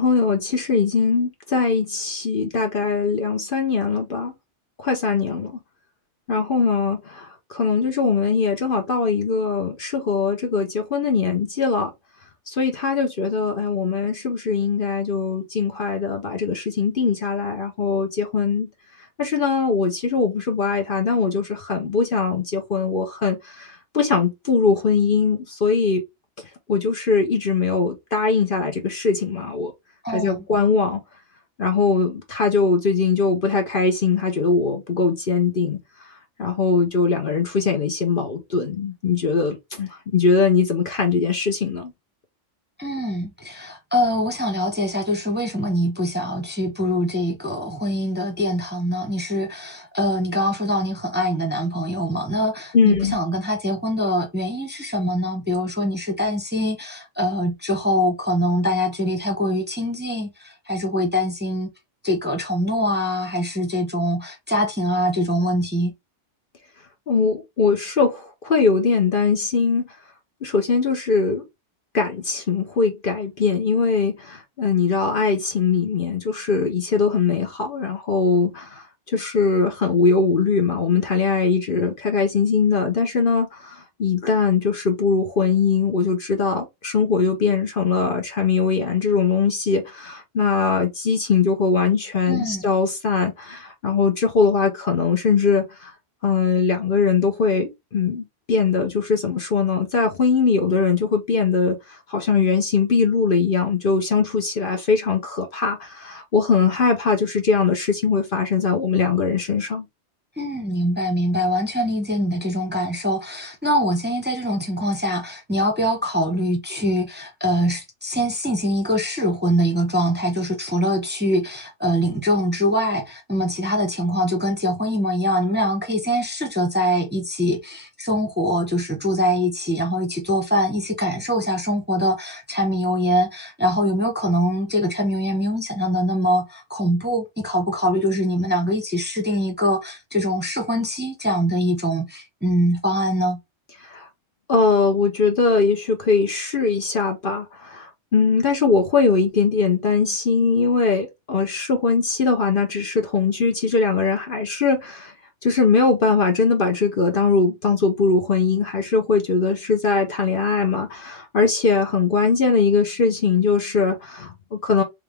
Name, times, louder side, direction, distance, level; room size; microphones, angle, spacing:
voice 1, 0.0-4.3 4.8-5.5 6.3-11.9 12.5-18.7 19.2-26.0 26.7-29.7 30.1-31.0 31.6-35.8 36.4-41.9 52.7-53.2 67.1-69.8 70.4-71.4 71.9-78.8 79.1-95.9 96.2-101.8 102.1-109.9 143.8-144.1 144.5-155.1 155.4-164.8, left 5 dB, 50° left, 1.0 m, -21 dB
voice 2, 30.0-30.4 42.8-61.7 62.0-65.9 92.3-92.7 110.4-143.4, equal, 10° right, 0.9 m, -23 dB
3.6 x 3.3 x 3.3 m
omnidirectional pair, 1.2 m